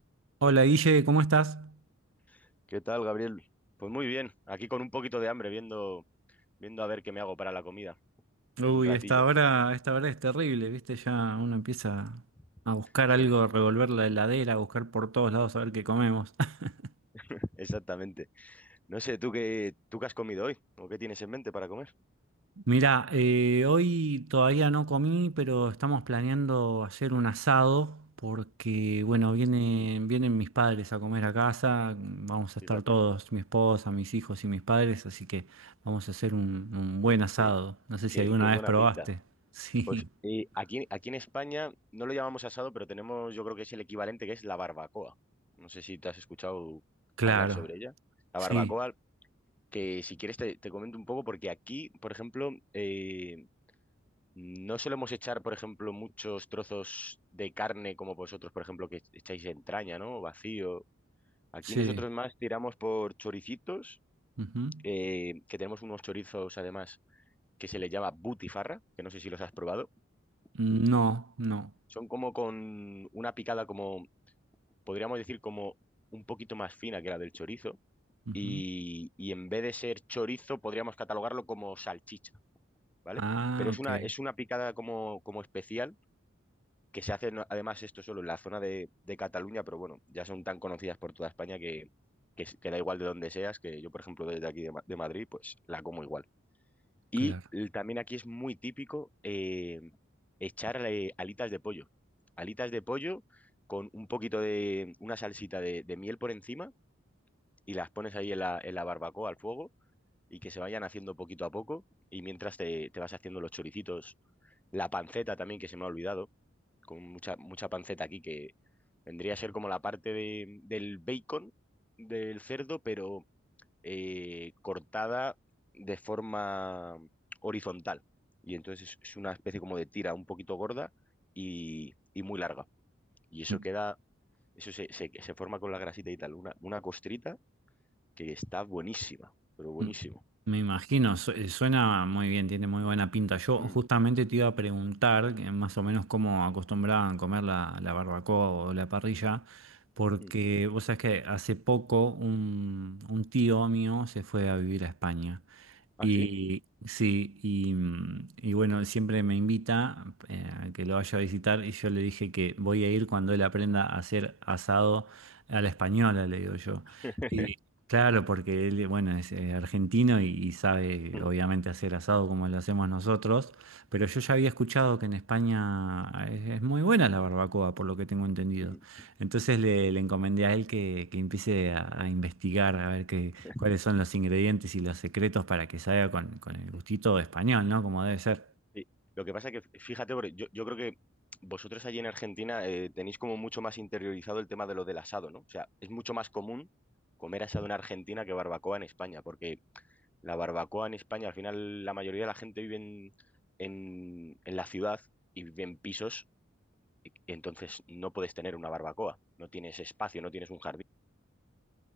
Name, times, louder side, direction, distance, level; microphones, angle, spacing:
voice 1, 0.4-1.7 8.6-12.2 12.7-16.7 22.7-39.2 39.6-40.0 47.2-47.6 48.5-48.7 61.6-62.0 64.4-64.8 70.6-71.7 78.3-78.6 83.2-84.0 97.2-97.4 133.5-133.6 139.8-139.9 140.5-155.4 156.0-156.6 156.8-167.0 167.3-167.5 167.9-188.4, right 4 dB, 80° right, 0.9 m, -28 dB
voice 2, 2.7-3.4 3.8-6.0 6.6-7.9 8.6-9.2 13.1-13.3 17.1-21.9 32.6-32.9 37.4-37.5 38.1-39.1 39.9-45.1 45.6-46.8 47.3-47.9 48.3-48.9 49.7-53.5 54.4-60.8 61.5-64.0 64.8-67.0 67.6-69.9 72.0-74.1 74.9-75.7 76.1-77.8 78.3-82.2 83.1-83.2 83.6-86.0 86.9-91.9 92.4-96.2 97.1-99.9 100.4-101.8 102.4-103.4 103.7-106.7 107.7-109.7 110.3-111.8 112.1-114.1 114.7-116.3 116.9-118.5 119.1-121.5 122.0-123.2 123.8-125.3 125.7-127.1 127.4-128.0 128.5-130.9 131.4-132.6 133.3-134.0 134.6-137.4 138.2-139.3 139.6-140.2 143.6-143.8 150.2-150.3 156.0-156.3 167.0-167.5 171.1-171.3 178.6-178.8 183.4-183.7 186.7-186.8 188.8-188.9 189.2-190.9 191.4-196.7 197.2-199.6 200.2-203.1 203.6-205.1 205.4-206.2 207.3-210.8, left 1 dB, 5° left, 0.6 m, -38 dB
head